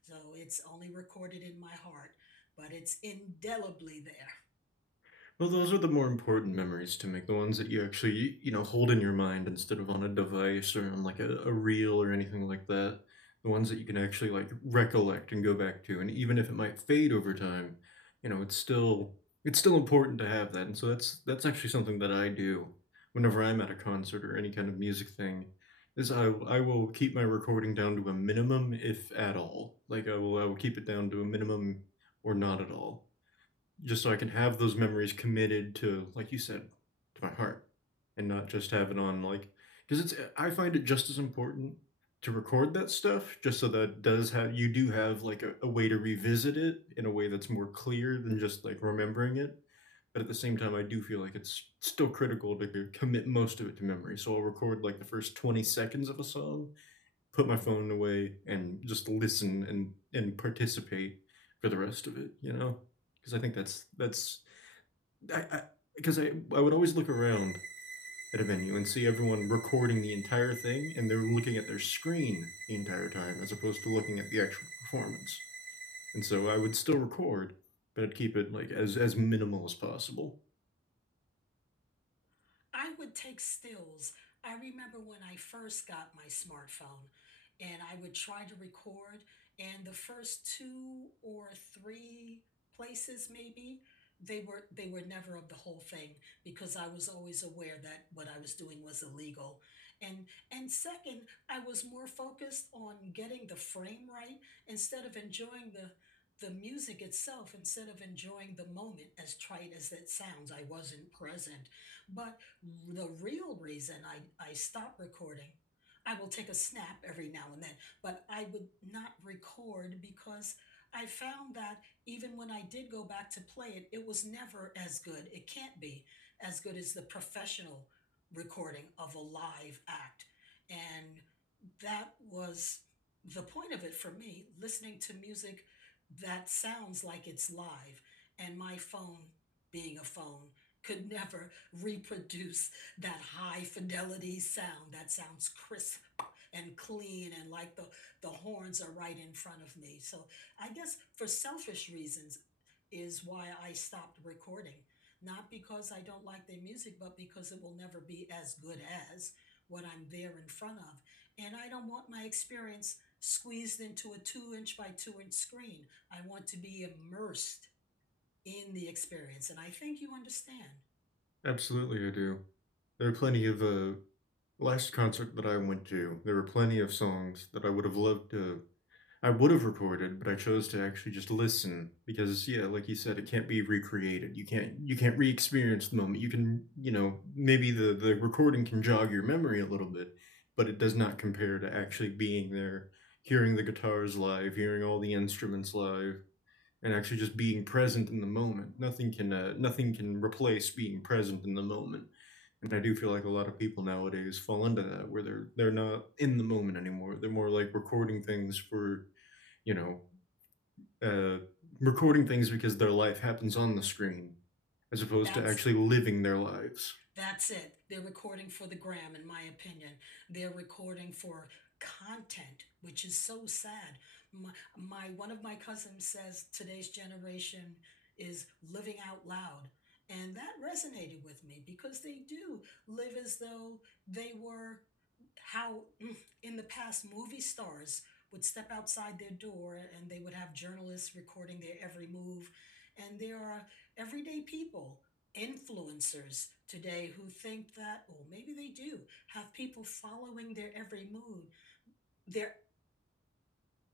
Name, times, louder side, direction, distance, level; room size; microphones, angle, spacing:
voice 1, 0.0-4.4 82.4-92.4 92.8-115.5 115.8-128.0 128.3-131.2 131.6-132.8 133.2-139.3 139.7-152.4 152.7-167.6 168.4-170.8 215.2-215.6 216.9-222.6 222.8-234.8 235.4-244.9 245.3-251.8 252.3-252.5, left 4 dB, 45° left, 1.5 m, -45 dB
voice 2, 5.1-13.0 13.4-17.7 18.2-19.1 19.4-22.7 23.1-25.4 26.0-31.7 32.2-33.0 33.8-36.6 37.2-37.5 38.2-39.4 39.7-41.7 42.2-49.5 50.1-56.7 57.3-61.1 61.6-62.7 63.3-64.8 65.2-65.6 65.9-67.6 68.3-75.4 76.1-77.5 78.0-80.3 171.4-172.4 173.0-173.9 174.6-178.6 179.2-190.1 190.6-192.8 193.2-196.2 196.8-202.4 202.7-209.0 209.4-210.0 211.0-211.4 211.8-214.3 214.9-216.9, left 2 dB, 65° left, 0.9 m, -32 dB
sound 1, 67.1-76.7, right 3 dB, 60° right, 1.8 m, -46 dB
6.3 x 5.2 x 2.9 m
head